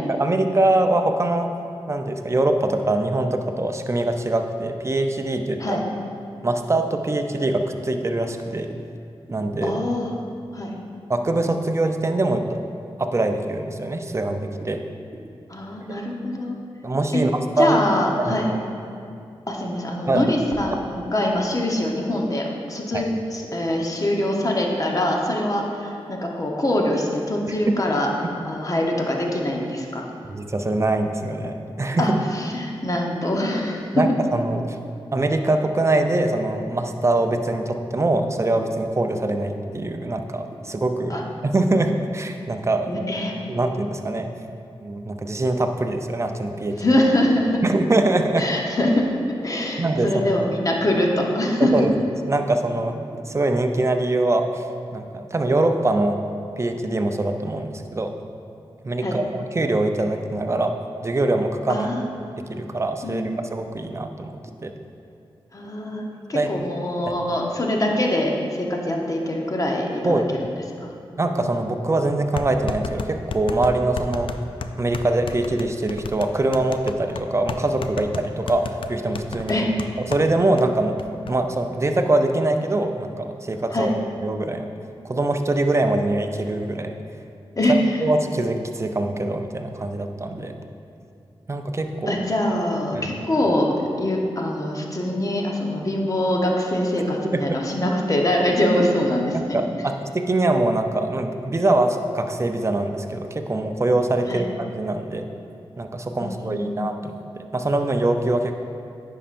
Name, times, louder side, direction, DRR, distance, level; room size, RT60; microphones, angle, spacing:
voice 1, 0.2-1.5 1.9-5.8 6.4-8.7 9.3-9.8 11.1-12.6 13.0-14.8 16.8-17.8 18.2-18.4 20.1-20.3 20.7-20.8 22.9-23.0 28.2-28.3 30.2-32.2 33.9-34.6 35.1-41.2 41.4-42.9 43.5-44.3 44.8-46.8 47.6-48.5 49.8-50.1 51.7-51.9 52.3-54.6 54.9-56.2 56.6-58.1 58.8-60.8 61.0-61.9 62.4-64.3 64.6-64.7 66.3-66.5 70.0-70.2 71.2-74.3 74.8-79.7 80.0-81.0 81.3-83.9 84.2-84.7 85.1-87.0 88.0-90.5 91.5-92.2 92.9-93.1 97.3-97.6 99.3-105.3 105.8-107.1 107.5-108.7, right 2 dB, 30° right, 6 dB, 0.5 m, -23 dB
voice 2, 9.6-10.1 10.5-10.8 15.5-16.6 17.1-17.2 17.6-18.5 19.5-28.1 28.4-30.0 32.0-33.8 41.1-41.2 42.9-43.3 46.8-47.6 48.4-49.1 49.4-51.9 59.0-59.2 61.7-62.1 63.0-63.3 65.5-66.0 66.3-70.5 70.8-70.9 79.5-79.7 83.7-83.9 87.6-88.0 92.1-99.6 104.3-104.4 106.2-106.8, left 1 dB, 35° left, -1 dB, 1.0 m, -23 dB
sound 1, 72.3-80.3 80.6-80.7 81.0-81.3, left 5 dB, 65° left, 0.3 m, -32 dB
9.7 x 5.6 x 2.6 m, 2.5 s
cardioid pair, 50°, 10 cm